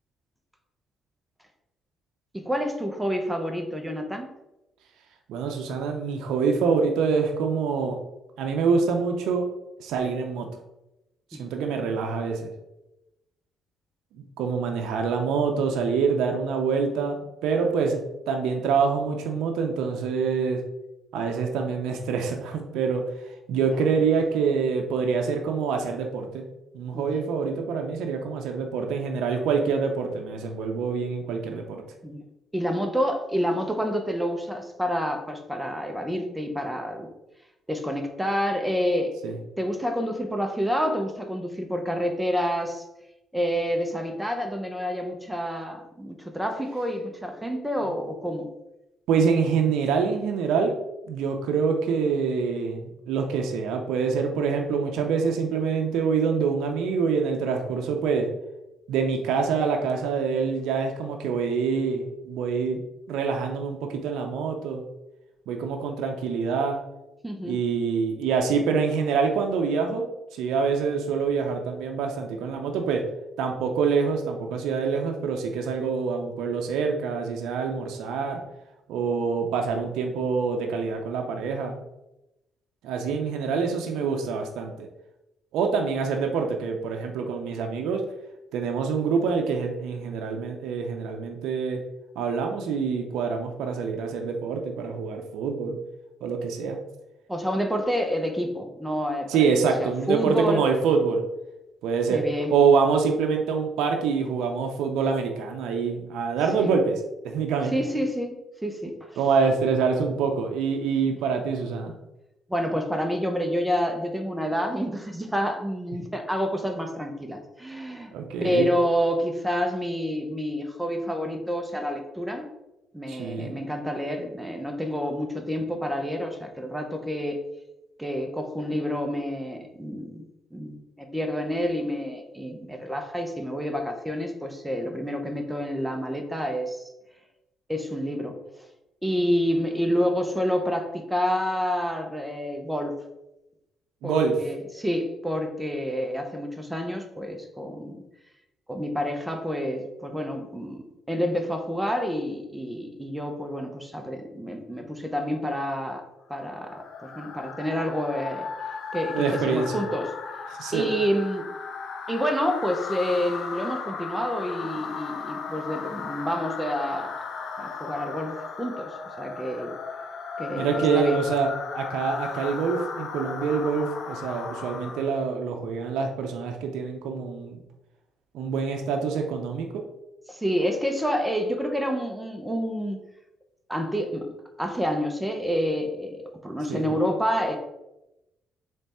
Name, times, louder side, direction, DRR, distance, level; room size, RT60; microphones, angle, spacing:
voice 1, 2.3-4.3 11.3-11.6 23.6-23.8 26.9-27.2 32.0-32.2 32.5-37.1 37.7-39.1 39.6-42.8 43.3-48.5 67.2-67.6 97.3-100.6 102.1-102.5 106.6-106.7 107.7-108.4 108.6-109.2 112.5-118.1 118.4-122.4 122.9-127.4 128.0-130.2 130.5-136.8 137.7-138.6 139.0-142.9 144.0-148.0 148.7-150.8 151.1-156.0 156.3-158.5 158.9-160.1 160.7-161.4 162.1-167.2 167.6-168.9 169.2-169.7 170.4-171.2 180.3-183.0 183.7-184.3 184.6-187.6, equal, 5° right, 4 dB, 0.7 m, -28 dB
voice 2, 5.3-8.0 8.4-9.4 9.8-10.5 11.4-12.5 14.4-17.2 17.4-18.0 18.3-20.6 21.1-23.0 23.5-26.5 26.7-31.8 39.2-39.3 49.1-50.7 51.1-58.3 58.9-62.8 63.1-64.8 65.5-66.8 67.5-73.1 73.4-78.4 78.9-81.8 82.8-84.9 85.5-88.0 88.5-91.8 92.2-95.8 96.2-96.8 99.3-101.2 101.8-102.2 102.5-107.7 109.2-111.9 118.1-118.7 123.1-123.5 144.0-144.4 159.1-159.8 160.6-160.9 170.6-171.5 171.7-177.6 178.3-179.7 186.7-186.8, right 5 dB, 90° right, 3 dB, 0.5 m, -25 dB
sound 1, 156.3-175.2, left 5 dB, 65° left, 0.5 m, -36 dB
3.3 x 3.3 x 4.2 m, 0.92 s
cardioid pair, 90°, 0 cm